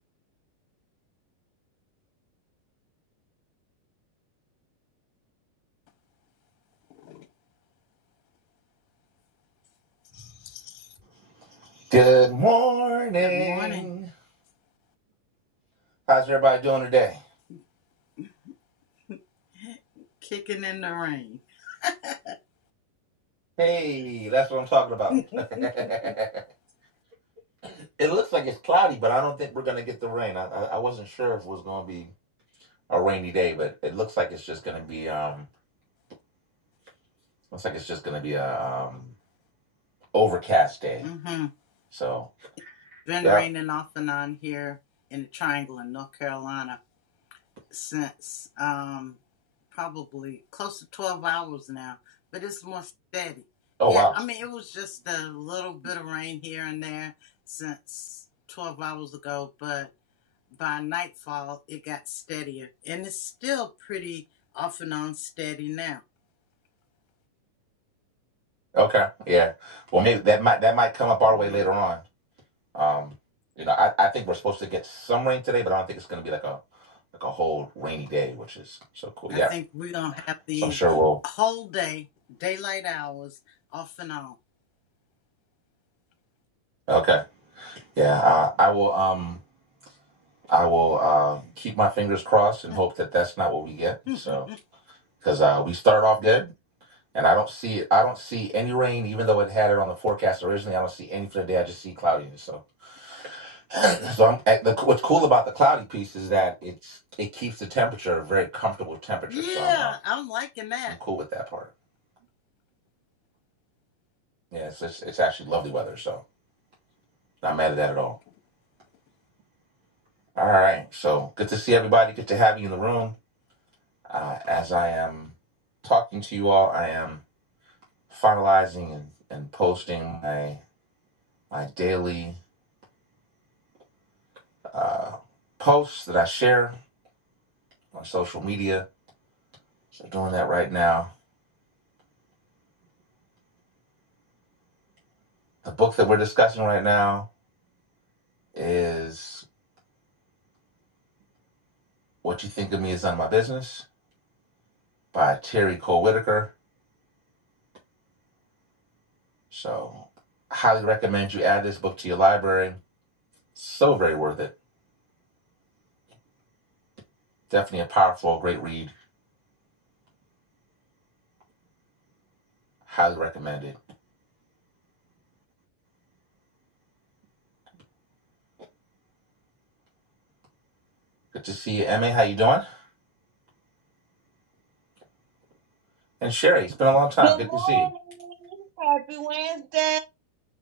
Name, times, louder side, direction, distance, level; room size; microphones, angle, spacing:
voice 1, 6.9-7.3 10.1-10.9 13.2-13.9 17.5-17.6 18.2-18.6 19.1-19.2 19.6-22.4 25.1-26.2 41.0-41.5 43.1-44.8 45.1-46.8 47.3-47.4 47.7-49.2 49.7-52.0 52.3-53.4 53.9-59.9 60.6-64.2 64.5-66.0 71.3-71.7 79.3-80.8 81.2-83.4 83.7-84.4 92.7-92.8 94.1-94.6 105.0-105.1 109.3-111.0, left 12 dB, 75° left, 2.2 m, -32 dB
voice 2, 11.9-14.1 16.1-17.2 23.6-25.1 25.9-26.4 27.6-32.1 32.9-35.4 37.5-39.1 40.1-41.1 41.9-42.3 42.9-43.4 53.8-54.1 68.7-72.0 72.7-73.1 73.6-76.6 77.2-78.8 79.2-79.5 80.6-81.2 86.9-87.2 87.5-89.4 90.5-94.4 95.2-96.5 97.1-109.9 111.1-111.7 114.5-116.2 117.4-118.2 120.3-123.1 124.1-125.3 125.8-127.2 128.1-130.6 131.5-132.4 134.7-135.2 135.6-136.8 137.9-138.8 140.1-141.1 145.6-147.2 148.5-149.4 152.2-153.8 155.1-156.5 159.5-160.0 160.5-162.8 163.6-164.5 167.5-168.9 172.9-173.7 181.4-182.8 186.2-187.3 187.7-187.9, right 1 dB, 55° right, 1.5 m, -23 dB
voice 3, 187.2-187.9 188.2-190.0, right 12 dB, 80° right, 2.4 m, -24 dB
5.9 x 2.4 x 3.5 m
omnidirectional pair, 3.9 m